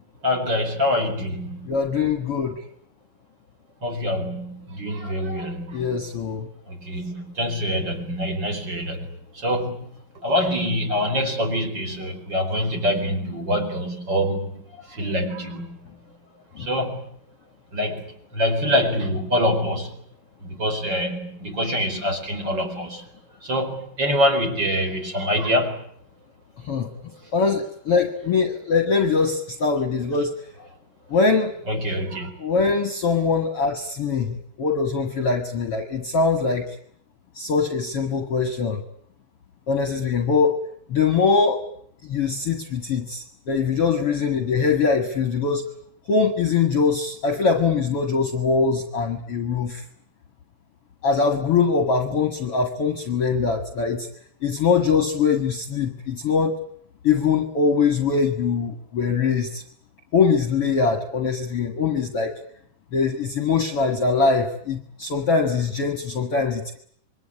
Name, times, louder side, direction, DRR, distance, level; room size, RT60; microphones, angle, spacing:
voice 1, 0.2-1.7 3.8-5.8 6.7-9.9 10.2-15.7 16.6-17.0 17.7-20.0 20.4-23.0 23.4-25.8 27.2-27.3 31.7-32.3, equal, 30° right, 4 dB, 4.9 m, -25 dB
voice 2, 1.7-2.5 5.7-6.5 16.6-16.7 26.6-26.9 27.3-30.3 31.1-31.5 32.4-36.6 37.4-38.8 39.7-40.6 40.9-41.6 42.1-45.6 46.1-49.8 51.0-54.1 54.4-56.5 57.0-59.6 60.1-62.4 62.9-66.8, left 5 dB, 50° left, 6 dB, 2.1 m, -22 dB
27.0 x 23.0 x 8.7 m, 0.67 s
omnidirectional pair, 4.3 m